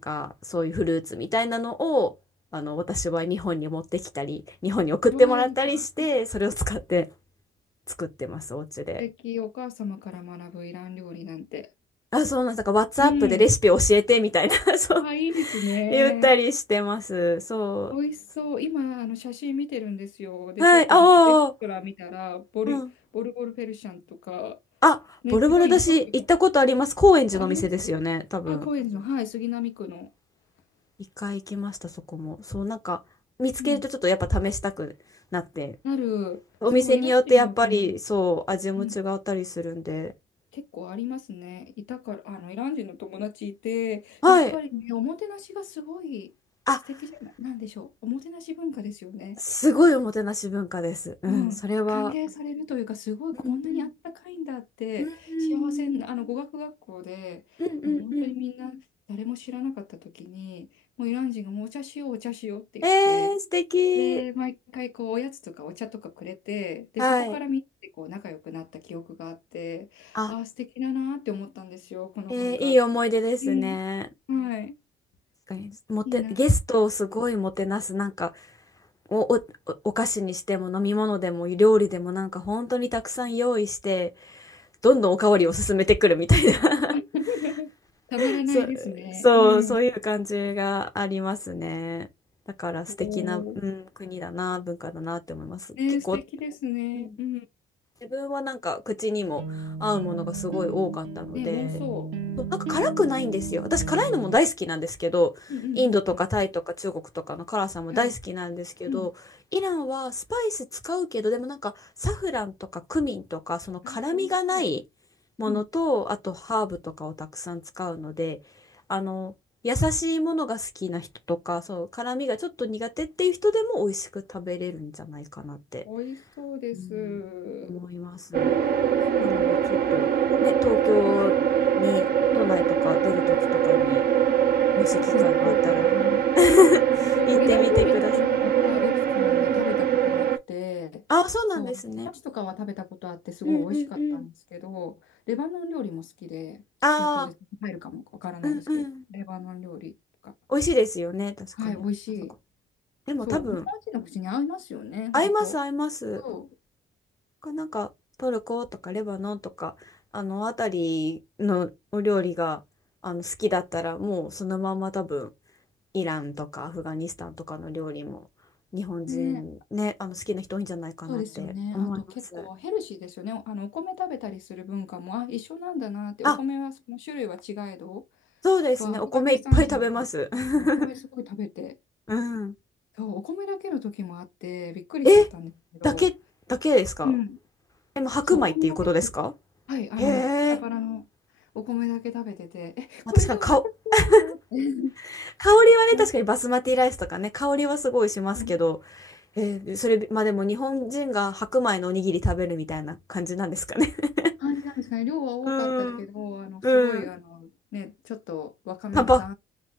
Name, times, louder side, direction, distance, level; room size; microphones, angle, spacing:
voice 1, 0.0-2.1 2.5-7.1 8.0-9.0 12.1-15.0 15.4-15.6 15.9-17.9 20.6-21.5 22.7-22.9 24.8-25.0 25.3-28.6 31.2-33.0 33.4-34.9 35.3-35.7 36.6-40.1 44.2-44.5 46.7-46.8 49.4-52.1 53.4-53.9 55.0-55.9 57.6-58.4 62.8-64.2 67.0-67.4 70.1-70.3 72.3-74.1 75.5-78.5 79.1-79.4 79.8-86.9 88.2-88.7 89.2-92.1 92.6-95.6 96.1-96.2 96.9-97.1 98.0-99.4 99.8-101.8 102.7-106.9 107.3-109.1 109.5-114.8 115.4-118.4 118.9-119.3 119.6-125.8 126.8-127.2 127.6-128.5 129.2-129.6 129.9-130.1 130.4-131.3 131.8-132.1 132.3-133.4 133.6-134.0 134.8-135.9 136.4-138.1 138.6-138.7 141.1-142.1 143.4-144.3 146.8-147.3 148.4-149.0 150.5-151.7 153.1-153.6 155.1-156.2 157.4-157.9 158.2-159.7 160.1-162.6 163.0-165.3 165.9-168.2 168.7-171.5 171.7-172.0 172.3-172.4 176.2-176.4 178.4-180.9 182.1-182.5 185.0-185.3 185.8-186.1 186.5-187.1 188.0-189.3 190.0-190.6 193.1-193.6 193.9-194.2 195.1-204.3 205.5-206.0 206.6-207.1 208.9-209.2, left 2 dB, 15° left, 0.7 m, -24 dB
voice 2, 5.1-6.1 9.0-11.7 13.0-13.5 15.0-16.3 17.9-21.4 21.6-22.8 23.1-24.6 25.2-25.8 27.3-27.9 28.5-30.1 33.6-33.8 35.8-36.4 36.8-37.9 38.8-39.0 40.5-46.3 47.0-49.4 51.2-51.6 51.9-60.7 61.0-63.3 63.9-67.6 68.0-72.8 73.4-73.8 74.3-74.7 76.1-76.4 86.9-87.7 88.1-89.8 93.0-93.6 95.8-97.4 101.3-102.1 103.0-103.1 105.5-106.2 107.9-108.1 108.9-109.1 113.8-114.7 115.5-115.7 125.8-127.7 129.2-129.5 135.0-136.3 137.2-141.0 141.6-141.8 142.1-143.8 144.1-146.6 147.0-147.3 147.6-148.8 149.1-150.0 150.2-150.3 151.5-152.3 153.3-155.6 156.2-156.5 169.1-169.4 171.1-178.0 178.8-180.0 180.6-181.8 183.0-185.1 185.3-186.1 187.0-187.4 188.3-188.7 189.0-189.1 189.7-191.1 191.5-193.6 193.9-194.9 195.9-196.1 198.3-198.6 204.4-209.3, left 8 dB, 75° left, 0.6 m, -32 dB
sound 1, 99.2-104.4, right 4 dB, 75° right, 1.1 m, -33 dB
sound 2, 128.3-140.4, right 9 dB, 50° right, 0.6 m, -22 dB
3.2 x 2.0 x 3.5 m
cardioid pair, 90°, 20 cm